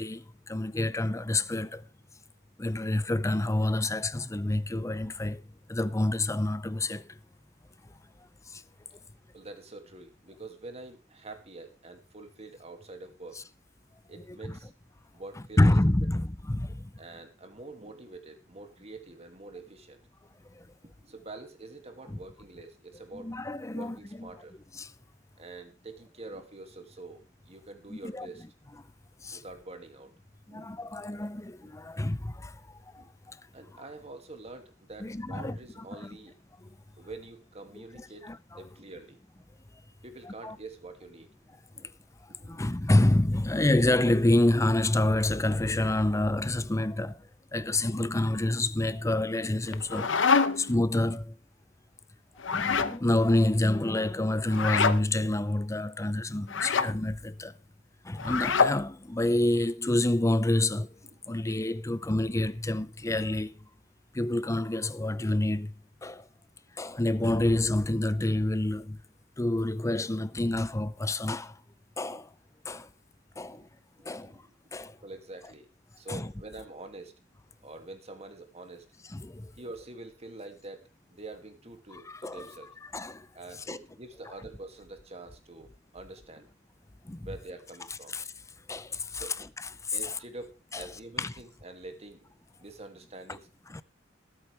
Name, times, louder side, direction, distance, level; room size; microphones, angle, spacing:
voice 1, 0.0-1.8 2.6-5.4 5.7-7.1 8.5-8.6 14.4-14.6 15.6-16.9 20.6-20.7 22.1-22.2 23.1-24.3 24.8-24.9 27.9-28.3 29.2-29.4 30.5-32.6 32.9-33.4 35.0-35.6 36.0-36.2 36.6-36.7 38.0-38.4 40.3-40.6 42.5-47.2 47.5-50.2 50.6-51.3 52.5-57.5 58.0-60.9 61.3-63.5 64.1-65.7 66.0-66.2 66.8-69.0 69.4-71.5 72.0-72.3 72.7-72.9 73.4-73.6 74.1-74.3 74.7-74.9 76.1-76.3 79.1-79.5 82.0-82.5 82.9-83.3 83.7-83.8 87.0-87.3 88.1-88.2 88.7-89.3 89.9-90.1 90.7-90.8 91.2-91.3 93.7-93.8, left 1 dB, 15° left, 0.6 m, -28 dB
voice 2, 9.3-13.4 14.1-14.7 15.1-15.8 17.0-20.0 21.0-23.3 23.7-24.5 25.4-28.5 29.3-30.1 30.5-30.9 31.6-31.9 33.0-33.1 33.5-36.3 37.0-39.2 40.0-41.8 42.4-42.7 47.9-48.0 61.0-61.5 73.5-73.7 74.1-74.5 75.0-75.7 76.0-77.2 77.6-78.9 79.6-82.7 83.3-86.5 87.2-88.2 89.2-89.4 89.9-92.3 92.6-93.5, right 2 dB, 35° right, 2.4 m, -46 dB
sound 1, 49.7-50.7 52.4-53.0 54.5-55.0 56.5-56.9 58.2-58.8, left 5 dB, 70° left, 0.9 m, -25 dB
21.5 x 8.8 x 3.4 m
head